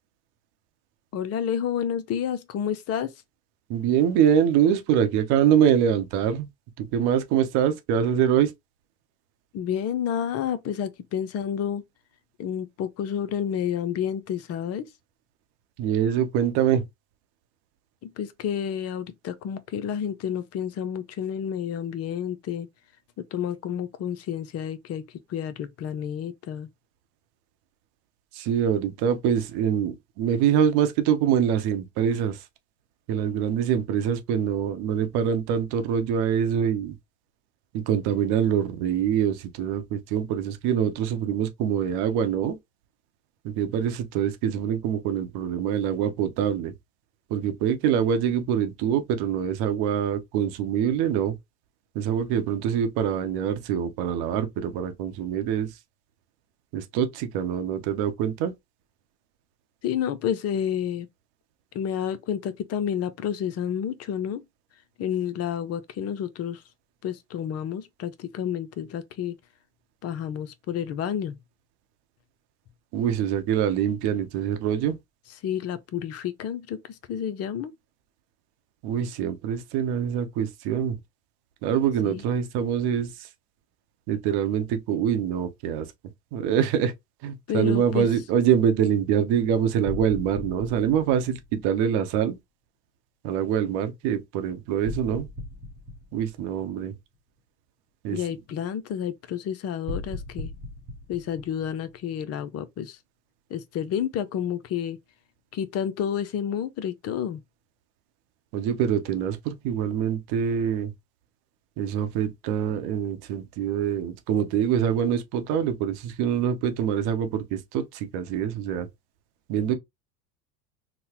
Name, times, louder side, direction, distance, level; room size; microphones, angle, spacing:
voice 1, 1.1-3.1 9.5-11.8 12.4-14.9 18.0-22.7 23.2-26.7 59.8-61.1 61.7-64.4 65.0-66.6 67.0-69.3 70.0-71.4 75.4-77.7 82.0-82.2 87.5-88.1 98.1-100.5 101.1-103.0 103.5-105.0 105.5-107.4, left 9 dB, 30° left, 0.5 m, -30 dB
voice 2, 3.7-6.5 6.8-8.5 15.8-16.8 28.3-32.4 33.1-37.0 37.7-42.6 43.4-46.7 47.3-51.4 51.9-55.7 56.7-58.5 72.9-75.0 78.8-81.0 81.6-83.3 84.1-85.9 86.3-86.9 87.2-92.4 93.2-95.3 96.1-96.9 98.0-98.2 108.5-110.9 111.8-118.9 119.5-119.8, right 9 dB, 50° right, 0.8 m, -24 dB
sound 1, 89.8-91.9 94.8-96.9 99.9-102.4, left 2 dB, 20° right, 1.0 m, -38 dB
3.9 x 2.1 x 2.9 m
hypercardioid pair, 85°, 49 cm